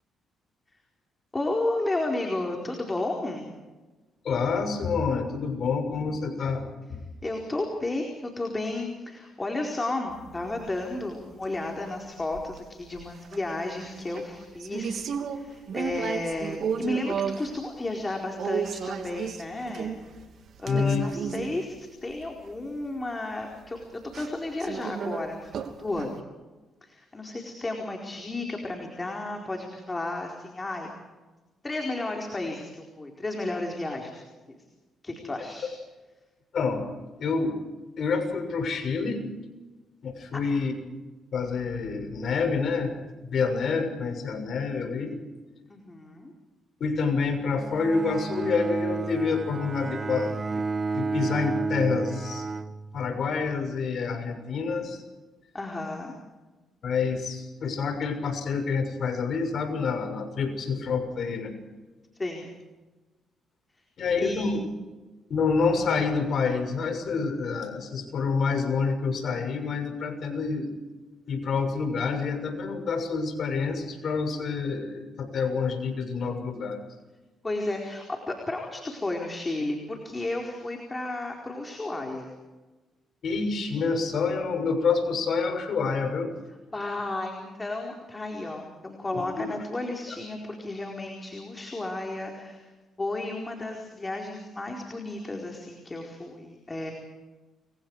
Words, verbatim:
Ô, meu amigo, tudo bom? Olá, Simone, tudo bom? Como você tá? Eu tô bem, eu tô bem. Olha só, tava dando uma olhada nas fotos aqui de umas viagens que eu With a fiz. single band lights in é, E me order lembro que tu of costuma viajar all bastante também, sizes, you né? can Ah, make não it sei easy. se tu tem alguma. Que eu, eu tô pensando em So viajar remember, agora, no final do ano. Eu não sei se tu tem alguma dica para me dar, pode me falar assim, ai, três melhores países que eu fui, três melhores viagens que eu fiz. O que que tu acha? Então, eu, eu já fui para o Chile, eu fui fazer neve, né? Ver a neve, conhecer a neve ali. Uhum. Fui também para Foz do Iguaçu e aí eu tive a oportunidade de, pa- de pisar em terras paraguaias e argentinas, Aham. mas foi só aquele passeio que a gente faz ali, sabe? Na, na Tríplice Fronteira. Sim. E aí não, E não, não saí do país. Esses, eh, esses foram mais longe que eu saí, mas eu pretendo ir, ir para outros lugares e até perguntar suas experiências para você até algumas dicas de novos lugares. pois é. Para onde tu foi no Chile? Porque eu fui para o Ushuaia. Ixi, meu sonho, meu próximo sonho é o Ushuaia, viu? Ah, então tá aí, ó. Então coloca na tua listinha porque realmente o Ushuaia foi uma das viagens mais bonitas assim que eu fui.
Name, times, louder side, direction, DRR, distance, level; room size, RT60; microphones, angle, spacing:
voice 1, 1.3-3.5 7.2-19.9 20.6-26.2 26.8-30.9 31.6-34.6 35.0-35.7 45.7-46.3 55.5-56.1 62.1-62.6 64.2-64.5 77.4-82.3 86.7-92.7 93.0-96.9, left 2 dB, 20° left, 1 dB, 4.5 m, -33 dB
voice 2, 4.2-6.6 6.9-7.0 20.6-21.0 35.2-35.3 36.5-36.8 37.2-37.6 38.0-39.3 40.0-40.7 41.3-42.9 43.2-45.2 46.8-50.3 50.9-52.5 52.9-55.0 56.8-61.6 64.0-64.6 65.3-70.7 71.3-76.8 83.2-86.3 89.1-89.4 90.1-90.2, left 5 dB, 60° left, 6 dB, 6.5 m, -27 dB
sound 1, 10.1-11.5 12.2-12.6 12.9-13.6 13.8-17.6 17.9-18.0 18.4-21.7 22.1-22.4 22.8-22.9 23.7-23.8 24.1-24.3 24.6-25.3 25.5-26.1, right 7 dB, 65° right, 3.0 m, -34 dB
Bowed string instrument, 47.6-53.4, right 4 dB, 30° right, 1.2 m, -31 dB
29.5 x 24.5 x 4.9 m, 1.2 s
cardioid pair, 90°, 0 cm